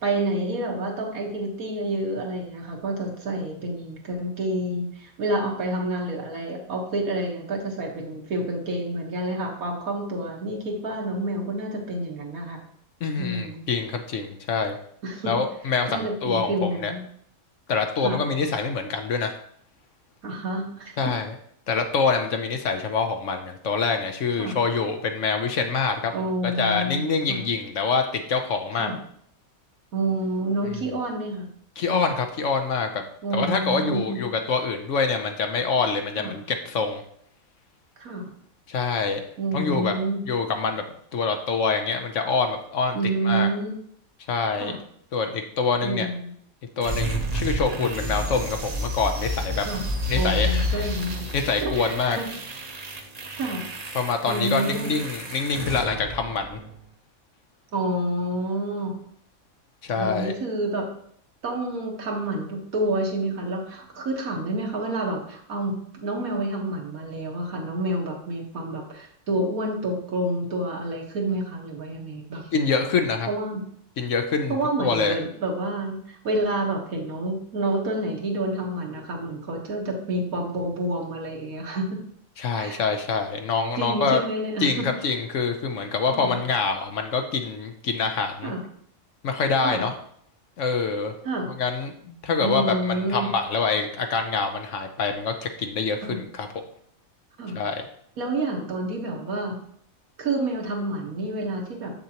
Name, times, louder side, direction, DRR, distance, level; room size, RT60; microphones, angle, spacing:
voice 1, 0.0-12.6 13.2-13.6 15.0-15.3 15.9-17.0 18.0-18.3 20.2-20.9 24.4-24.6 26.1-27.4 28.7-29.0 29.9-31.5 33.2-34.2 36.2-36.4 38.0-38.3 39.4-40.2 42.9-43.8 44.6-44.8 45.8-46.3 49.6-49.8 50.1-51.2 51.6-52.3 53.4-53.6 54.3-54.9 57.7-59.0 60.0-60.9 61.4-72.4 73.3-73.6 74.5-82.0 82.5-82.8 83.8-84.9 86.1-86.4 88.4-88.6 89.6-89.9 91.2-91.5 92.4-93.3 96.0-96.2 97.4-97.6 98.2-99.6 100.2-101.9, right 1 dB, 75° right, 0 dB, 1.8 m, -28 dB
voice 2, 13.0-14.8 15.2-16.9 17.7-19.3 21.0-21.3 21.7-26.1 26.4-28.9 31.8-33.0 33.3-37.0 38.7-39.2 39.5-39.9 40.3-40.8 41.1-43.0 43.2-43.5 44.3-44.7 45.1-46.1 46.8-49.7 50.1-50.9 51.3-52.2 53.9-56.6 59.8-60.3 72.5-73.3 74.0-75.2 82.4-84.2 84.6-88.5 89.2-89.9 90.6-91.1 91.6-96.5 97.5-97.8, left 5 dB, 65° left, 6 dB, 1.1 m, -25 dB
sound 1, 46.8-56.8, equal, 35° right, 0.7 m, -30 dB
7.4 x 6.6 x 2.9 m, 0.67 s
omnidirectional pair, 1.5 m